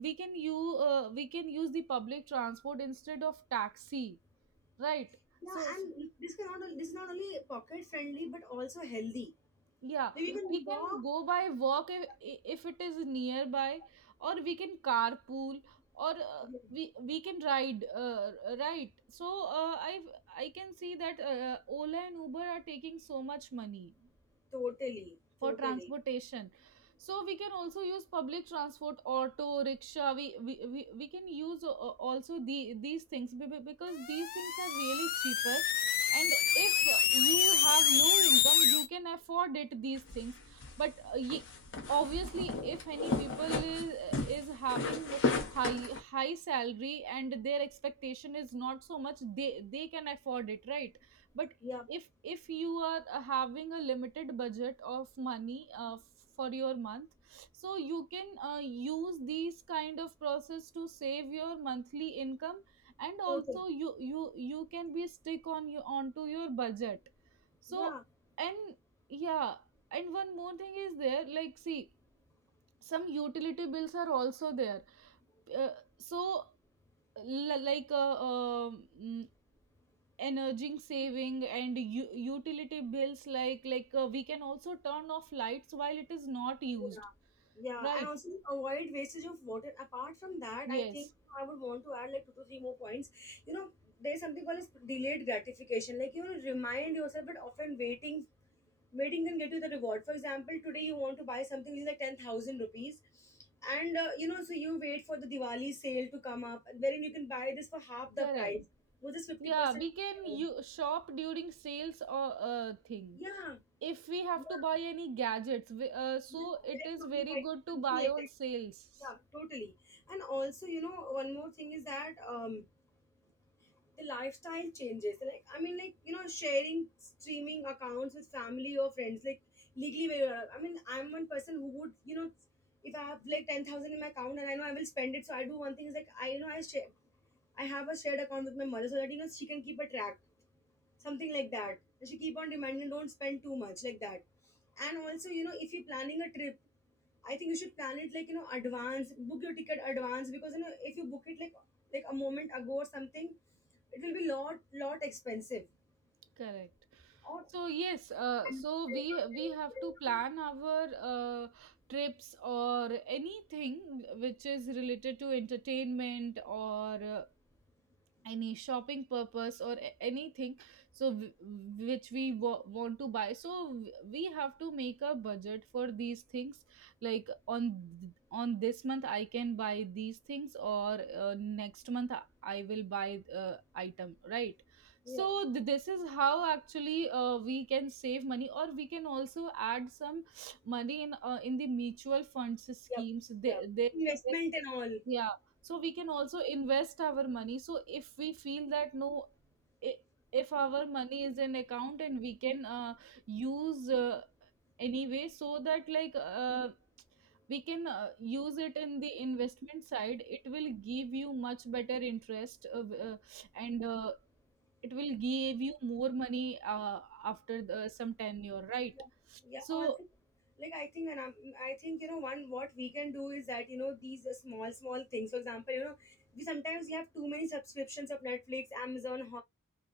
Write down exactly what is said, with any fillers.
we can use uh, we can use the public transport instead of taxi, right? Yeah, So and this can not only, this is not only pocket friendly but also healthy. yeah, Like we can we can walk. go by walk if, if it is nearby, or we can carpool, or uh, we we can ride, uh, right? So uh, i i can see that uh, Ola and Uber are taking so much money Totally, for totally. transportation. So we can also use public transport, auto, rickshaw. We we, we, we can use uh, also the these things, be- be- because these things are really cheaper. And if you have low income, you can afford it, these things. But uh, ye- obviously, if any people is, is having high high salary and their expectation is not so much, they they can afford it, right? But Yeah. if if you are uh, having a limited budget of money uh, for your month, so you can uh, use these kind of process to save your monthly income. And Totally. also you you you can be stick on you onto your budget. So, Yeah. and yeah, and one more thing is there, like, see, some utility bills are also there. uh, so l- like uh, um, mm, energy saving and u- utility bills, like like uh, we can also turn off lights while it is not used, Yeah, yeah, and right? also avoid wastage of water. Apart from that, I think Yes. I would want to add like two to three more points. You know, there's something called as delayed gratification. Like you know, remind yourself, but often waiting, waiting can get you the reward. For example, today you want to buy something which is like ten thousand rupees, and uh, you know, so you wait for the Diwali sale to come up, wherein you can buy this for half the Correct. price, which is fifty Yeah, percent. we can you shop during sales or uh, thing. Yeah, If we have to buy any gadgets, we- uh, so it let's is probably very buy good to something buy on latest. sales. Yeah, totally. And also, you know, one more thing is that um, the lifestyle changes. Like, I mean, like, you know, sharing streaming accounts with family or friends, like, legally, very well. I mean, I'm one person who would, you know, if I have like ten thousand in my account and I know I will spend it, so I do one thing is like, I, you know, I share, I have a shared account with my mother so that, you know, she can keep a track, something like that. And she keep on reminding, don't spend too much, like that. And also, you know, if you're planning a trip, I think you should plan it like you know advance, book your ticket advance, because you know if you book it like like a moment ago or something, it will be lot lot expensive. Correct. Or So yes, uh, so we we have to plan our uh, trips or anything which is related to entertainment, or uh, any shopping purpose, or a- anything, so w- which we wa- want to buy. So w- we have to make a budget for these things, like on th- on this month I can buy these things, or uh, next month i I will buy uh, item, right? So yeah, th- this is how actually uh, we can save money, or we can also add some money in uh, in the mutual funds yep, schemes. They, yep. they Investment and all. Yeah, so we can also invest our money. So if we feel that no, i- if our money is in account and we can uh, use uh, anyway, so that like uh, we can uh, use it in the investment side, it will give you much better interest, uh, uh, and uh, it will give you more money uh, after the, some tenure, right? Yeah, So also, like I think, and I'm, I think you know, one what we can do is that you know these are small small things. For example, you know, we sometimes we have too many subscriptions of Netflix, Amazon,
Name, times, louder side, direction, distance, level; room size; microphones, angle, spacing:
voice 1, 0.0-4.2 4.8-5.1 5.5-5.8 9.8-23.9 25.4-26.7 27.0-41.4 41.9-51.5 51.9-56.0 56.4-62.6 63.0-67.0 67.7-67.9 68.4-68.7 69.1-69.6 69.9-71.9 72.8-75.2 75.5-76.5 77.2-79.3 80.2-87.0 87.8-88.1 90.7-91.1 108.2-108.6 109.4-113.2 113.8-118.8 156.4-156.7 157.5-167.3 168.2-193.9 194.2-194.3 195.1-195.4 195.6-199.3 199.8-200.0 200.3-204.3 204.8-206.8 207.5-214.2 214.8-218.9 219.3-220.0, right 7 dB, 60° right, 0.3 m, -36 dB
voice 2, 5.4-9.3 10.1-11.0 16.4-16.8 24.5-25.1 25.4-25.9 51.6-51.9 63.3-63.6 67.7-68.0 86.7-87.1 87.6-93.7 94.0-98.2 98.9-102.9 103.6-108.6 109.0-109.8 110.2-110.5 113.2-113.6 114.4-114.6 116.3-116.5 116.7-117.4 117.7-118.3 119.0-122.7 124.0-126.9 127.2-129.3 129.8-132.3 132.8-136.9 137.6-140.1 141.0-141.8 142.0-144.2 144.8-146.6 147.2-151.5 151.9-153.3 153.9-155.6 157.2-157.5 158.4-160.2 185.0-185.3 192.9-193.0 193.5-193.6 193.9-195.0 219.4-219.9 220.6-229.4, left 1 dB, 15° left, 0.9 m, -39 dB
sound 1, 34.0-38.9, left 10 dB, 40° left, 0.3 m, -27 dB
sound 2, 39.9-46.0, left 3 dB, 60° left, 0.8 m, -36 dB
2.8 x 2.5 x 2.2 m
head